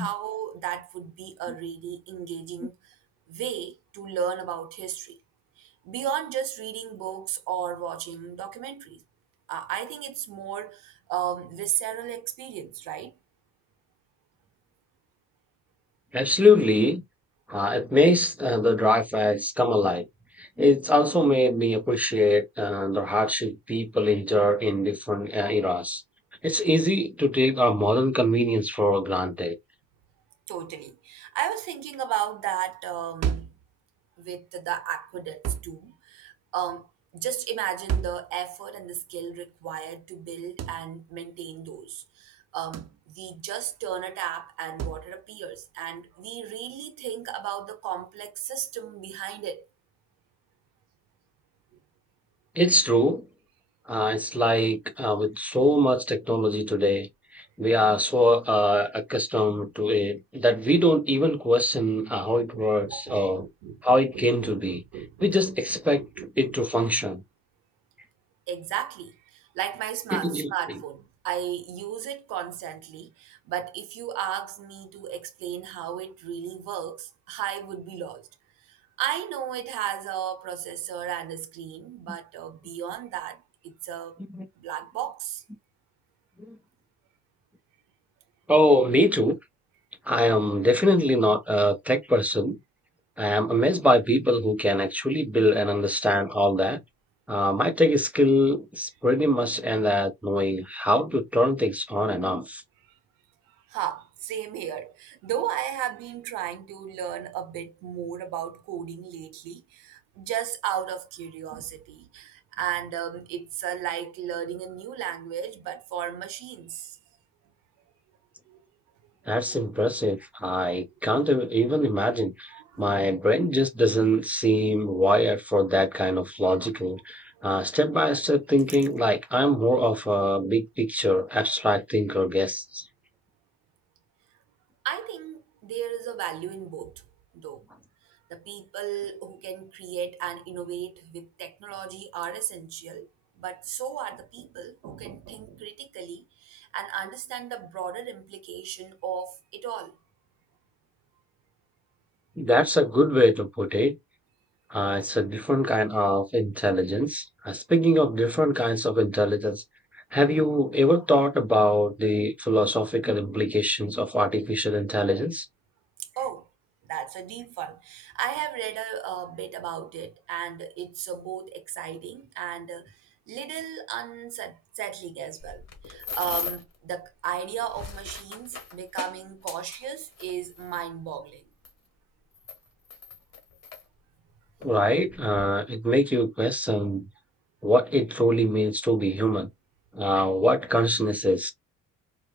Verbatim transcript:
how that would be a really engaging way to learn about history beyond just reading books or watching documentaries. Uh, I think it's more um, visceral experience, right? Absolutely. Uh, it makes uh, the dry facts come alive. It's also made me appreciate uh, the hardship people endure in different uh, eras. It's easy to take our modern convenience for granted. Totally. I was thinking about that um, with the aqueducts too. Um, just imagine the effort and the skill required to build and maintain those. Um, we just turn a tap and water appears, and we really think about the complex system behind it. It's true. Uh, it's like uh, with so much technology today, we are so uh, accustomed to it that we don't even question uh, how it works or how it came to be. We just expect it to function. Exactly. Like my smart smartphone. I use it constantly, but if you ask me to explain how it really works, I would be lost. I know it has a processor and a screen, but uh, beyond that, it's a black box. Oh, me too. I am definitely not a tech person. I am amazed by people who can actually build and understand all that. Uh, my tech skill is pretty much in that knowing how to turn things on and off. Ha, same here. Though I have been trying to learn a bit more about coding lately, just out of curiosity. And um, it's uh, like learning a new language, but for machines. That's impressive. I can't ev- even imagine. My brain just doesn't seem wired for that kind of logical, uh, step by step thinking. Like I'm more of a big picture, abstract thinker, guess. I think there is a value in both, though. The people who can create and innovate with technology are essential, but so are the people who can think critically and understand the broader implication of it all. That's a good way to put it. Uh, it's a different kind of intelligence. Uh, speaking of different kinds of intelligence, have you ever thought about the philosophical implications of artificial intelligence? Oh, that's a deep one. I have read a, a bit about it, and it's uh, both exciting and a little unsettling as well. Um, the idea of machines becoming cautious is mind boggling. Right? Uh, it makes you question what it truly means to be human. Uh, what consciousness is.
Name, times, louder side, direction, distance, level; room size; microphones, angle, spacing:
voice 1, 0.0-3.0 3.3-5.2 5.6-9.0 9.5-13.1 30.5-33.5 34.2-36.9 37.1-49.6 61.7-65.3 65.9-66.5 68.5-78.3 78.7-84.2 84.6-85.4 103.5-117.0 118.5-118.6 119.2-119.6 121.1-121.2 122.5-122.9 127.4-127.5 134.8-137.0 137.3-137.6 138.3-143.1 143.4-150.0 166.2-166.5 166.9-173.0 173.3-181.4, right 10 dB, 85° right, 0.8 m, -34 dB
voice 2, 16.1-17.0 17.5-20.1 20.4-26.0 26.4-29.5 52.6-53.2 53.9-63.5 63.8-64.8 65.2-67.2 70.1-70.5 82.1-82.2 84.3-84.5 86.5-86.6 88.5-89.4 90.1-92.6 93.2-96.8 97.3-102.6 119.3-122.5 122.8-132.9 152.4-154.0 154.7-159.6 160.1-165.5 184.6-187.0 187.6-189.5 189.9-191.5, equal, 5° right, 0.7 m, -23 dB
sound 1, 33.2-33.6 35.4-35.8 37.9-38.3 40.6-40.8 42.7-43.0 44.8-45.1, right 8 dB, 50° right, 0.7 m, -29 dB
sound 2, 175.4-176.8 177.5-180.8 181.7-181.8 182.3-183.8 184.6-184.7 185.1-185.4, left 6 dB, 50° left, 1.4 m, -37 dB
4.9 x 2.1 x 2.2 m
cardioid pair, 85°, 33 cm